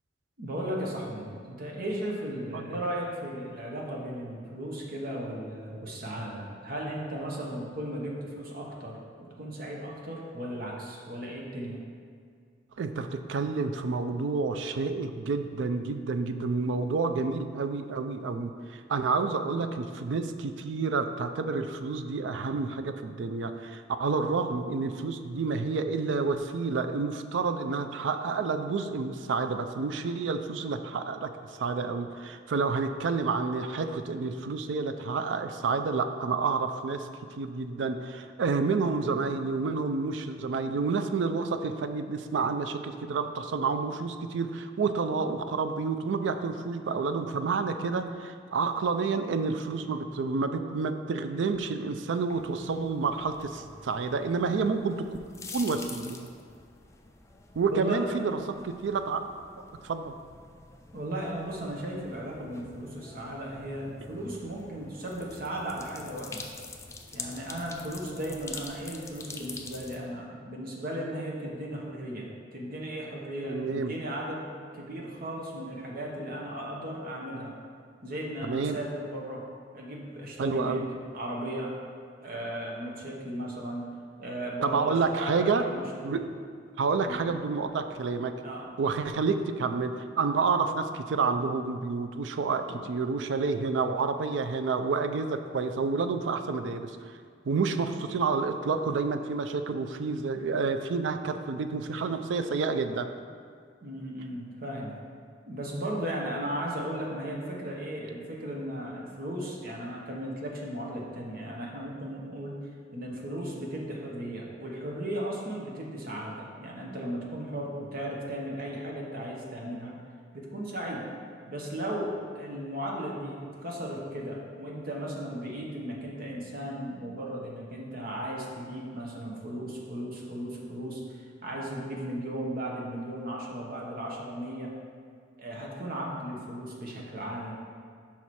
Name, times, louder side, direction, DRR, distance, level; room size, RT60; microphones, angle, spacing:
voice 1, 0.4-11.8 57.7-58.0 60.9-66.5 67.1-77.5 78.0-79.4 79.7-80.8 81.1-81.7 82.2-83.9 84.2-86.2 87.0-87.2 88.4-88.7 103.8-104.9 105.5-112.6 112.9-119.9 120.3-121.1 121.5-134.7 135.4-137.5, right 1 dB, 50° right, -2 dB, 1.0 m, -36 dB
voice 2, 12.8-31.3 31.6-37.1 37.4-55.0 55.5-56.3 57.6-59.2 59.8-60.1 73.5-73.9 78.5-78.8 80.4-80.9 84.6-85.7 86.0-86.3 86.8-88.3 88.8-97.0 97.5-103.1, right 4 dB, 75° right, 8 dB, 0.4 m, -29 dB
water splash running, 52.3-70.0, left 3 dB, 15° left, 0.4 m, -46 dB
5.8 x 4.2 x 4.6 m, 2.1 s
head